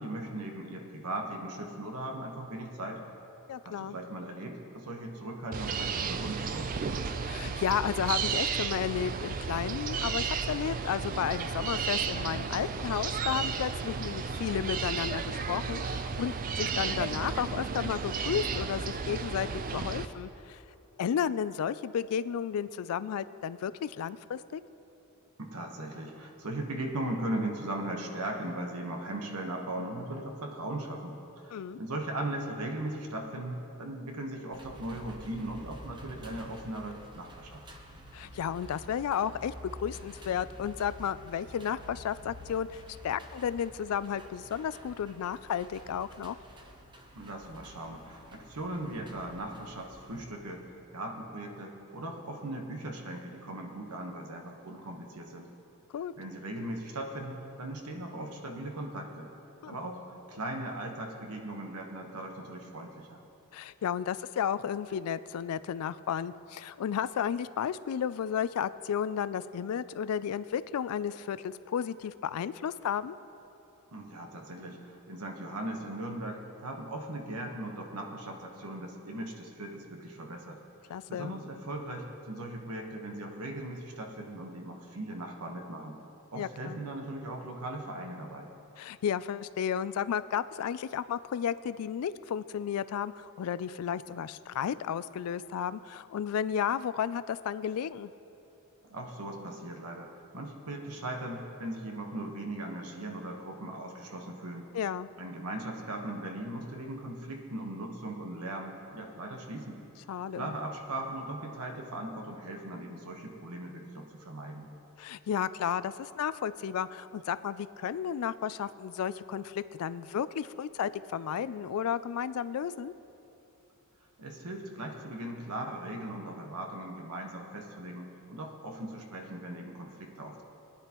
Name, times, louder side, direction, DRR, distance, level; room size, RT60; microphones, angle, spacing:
voice 1, 0.0-3.0 3.6-6.8 25.4-37.6 47.1-50.7 50.9-55.5 56.2-59.3 59.7-60.0 60.3-63.2 73.9-80.6 80.9-86.0 86.3-88.5 98.8-104.7 105.2-109.8 110.3-114.7 124.2-130.4, right 1 dB, 85° right, 2 dB, 1.2 m, -38 dB
voice 2, 3.5-4.0 7.2-20.6 21.0-24.6 31.5-31.8 38.1-46.4 55.9-56.1 59.6-59.8 63.5-73.2 80.9-81.3 86.4-86.8 88.8-98.1 104.7-105.1 110.1-110.5 115.0-122.9, left 8 dB, 75° left, 15 dB, 0.3 m, -33 dB
sound 1, 5.5-20.0, right 5 dB, 40° right, 0.4 m, -33 dB
sound 2, 34.5-50.2, equal, 20° right, 0.9 m, -50 dB
19.0 x 9.9 x 3.0 m, 3.0 s
head